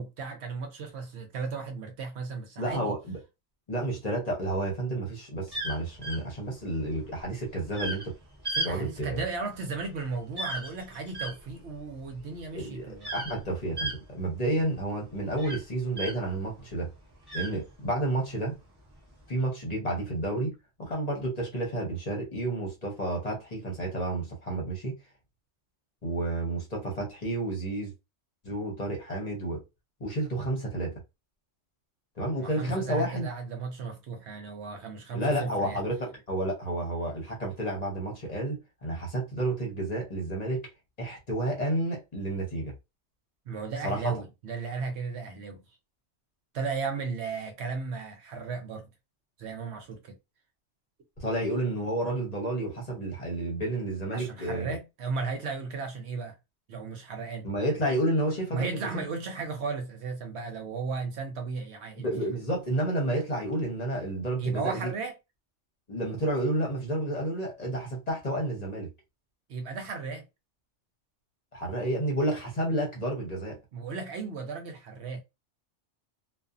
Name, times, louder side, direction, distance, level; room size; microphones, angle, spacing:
voice 1, 0.0-2.9 8.5-13.2 32.4-35.8 43.5-45.6 46.5-48.9 49.4-50.2 54.1-56.3 56.7-57.5 58.5-62.1 64.4-65.1 69.5-70.2 73.7-75.2, right 4 dB, 65° right, 0.9 m, -35 dB
voice 2, 2.6-3.2 3.7-8.1 8.6-9.2 12.5-16.9 17.3-18.6 19.3-25.0 26.0-27.9 28.4-29.6 30.0-31.0 32.2-33.3 35.1-40.7 41.0-42.7 43.8-44.2 51.2-54.8 57.4-59.0 62.0-64.9 65.9-68.9 71.5-73.6, right 1 dB, 40° left, 0.8 m, -31 dB
chesnut mandibled toucan, 5.5-16.5 16.8-18.2 18.9-19.2, right 2 dB, 25° right, 0.7 m, -36 dB
2.6 x 2.2 x 2.4 m
omnidirectional pair, 1.2 m